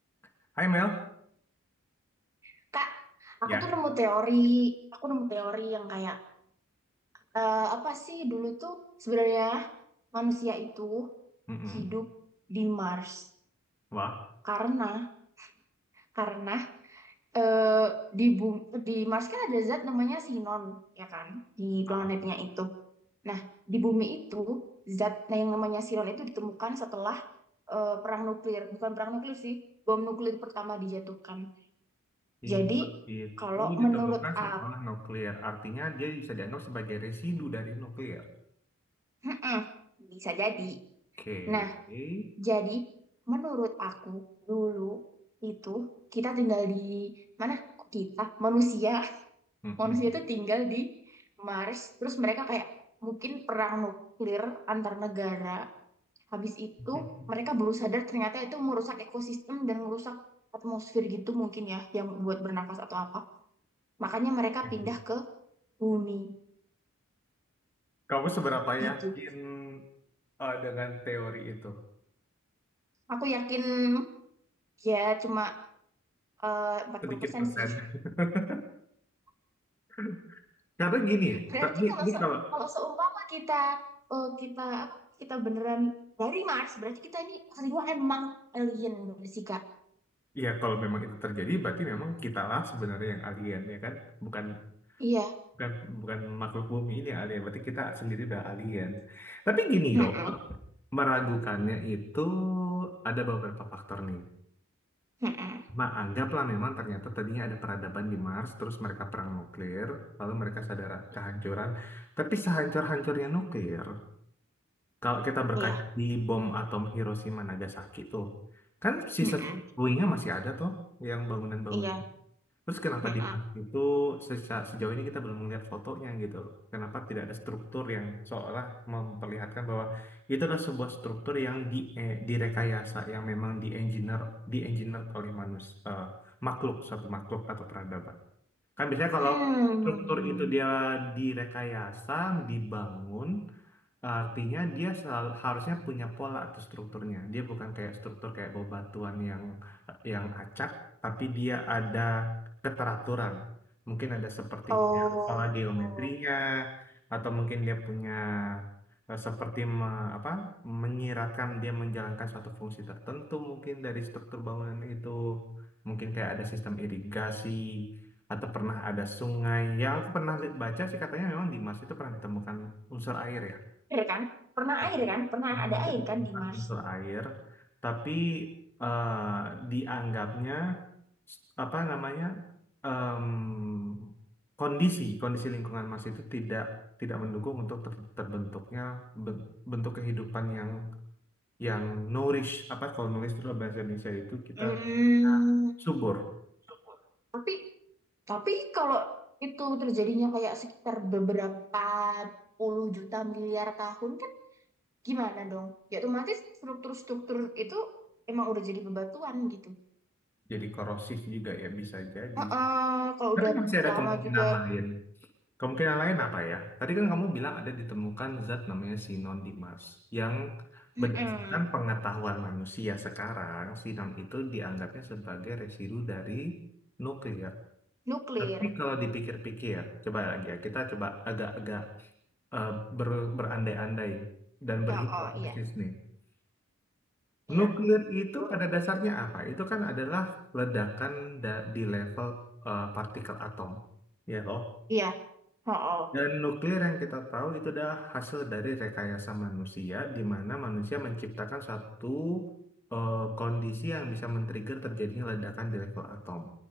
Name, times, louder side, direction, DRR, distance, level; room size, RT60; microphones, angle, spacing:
voice 1, 0.6-1.0 3.5-3.7 11.5-11.9 13.9-14.2 21.9-22.1 32.4-32.7 33.1-33.3 33.6-38.2 41.2-42.3 49.6-50.0 56.9-57.3 64.8-64.9 68.1-69.8 70.4-71.8 77.0-78.6 79.9-80.4 80.8-82.4 90.3-94.6 95.6-100.1 100.9-104.3 105.7-114.0 115.0-118.3 118.8-119.4 119.8-121.9 122.7-138.1 138.8-139.4 139.8-143.4 144.0-150.7 151.0-152.3 152.6-153.4 153.9-158.7 159.1-165.4 165.8-167.9 168.3-173.6 175.5-178.5 178.8-180.8 181.3-182.4 182.8-184.1 184.6-186.7 187.0-190.9 191.6-194.8 195.2-195.4 195.8-196.3 210.5-212.5 213.4-215.0 215.6-226.6 227.0-227.5 228.4-232.1 232.5-234.3 234.6-236.0 237.5-243.8 244.3-244.7 246.1-252.5 252.9-256.5, equal, 10° left, 3 dB, 2.5 m, -33 dB
voice 2, 2.4-4.7 5.0-6.2 7.3-9.7 10.1-11.1 11.7-12.1 12.5-13.3 14.4-15.1 15.4-15.5 16.1-22.7 23.2-27.2 27.7-31.5 32.4-32.9 33.4-34.6 39.2-39.7 40.1-40.8 41.5-41.8 42.4-42.9 43.3-45.0 45.4-47.1 47.4-47.6 47.9-49.1 49.8-52.7 53.0-55.7 56.3-60.2 60.6-63.2 64.0-65.3 65.8-66.4 68.8-69.1 73.1-74.1 74.8-75.5 76.4-77.7 81.5-82.2 82.5-83.8 84.1-85.9 86.2-89.6 95.0-95.3 99.9-100.3 105.2-105.7 115.5-115.8 119.2-119.6 121.7-122.0 123.0-123.3 139.2-140.5 154.7-155.4 155.8-156.1 173.9-174.3 174.6-176.7 194.6-195.7 196.9-197.0 197.3-197.7 198.3-199.1 199.4-202.3 202.6-204.4 205.0-207.9 208.3-209.8 212.4-213.6 213.8-214.5 221.0-221.6 228.1-228.7 234.9-235.6 237.5-237.7 238.4-238.5 244.9-245.2 245.7-246.1, right 1 dB, 15° right, 5 dB, 2.1 m, -31 dB
27.0 x 21.5 x 5.1 m, 0.67 s
head